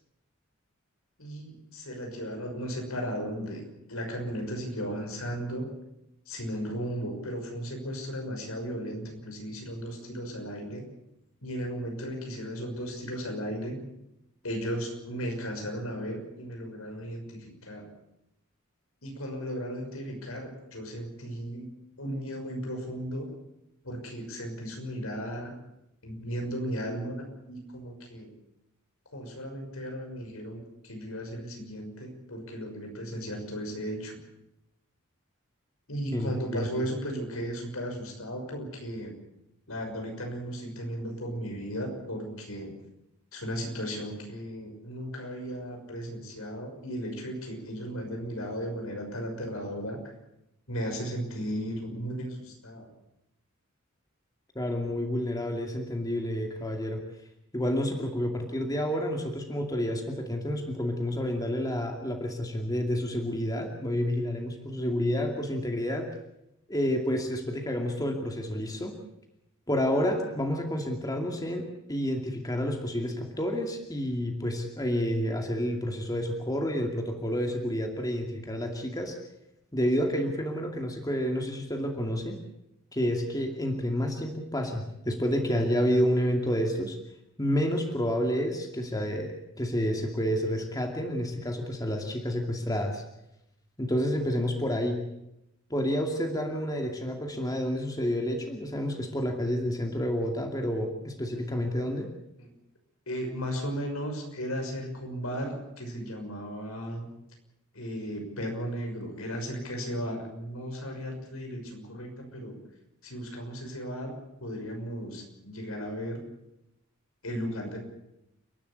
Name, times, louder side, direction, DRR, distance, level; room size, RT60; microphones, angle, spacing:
voice 1, 1.2-5.7 6.3-10.9 11.4-13.8 14.4-17.9 19.0-21.7 22.0-23.3 23.8-25.5 26.0-28.3 29.1-34.2 35.9-39.1 39.7-42.7 43.3-50.0 50.7-52.9 102.4-102.5 103.1-107.1 107.7-112.6 113.0-114.1 114.4-116.2 117.2-117.8, equal, 80° left, 3 dB, 6.2 m, -35 dB
voice 2, 36.1-36.9 54.5-57.0 57.5-66.1 66.7-68.9 69.7-71.6 71.9-79.2 79.7-82.4 82.9-87.0 87.4-93.0 93.8-95.0 95.7-102.1, equal, 15° left, 3 dB, 2.4 m, -29 dB
30.0 x 12.5 x 8.4 m, 0.85 s
head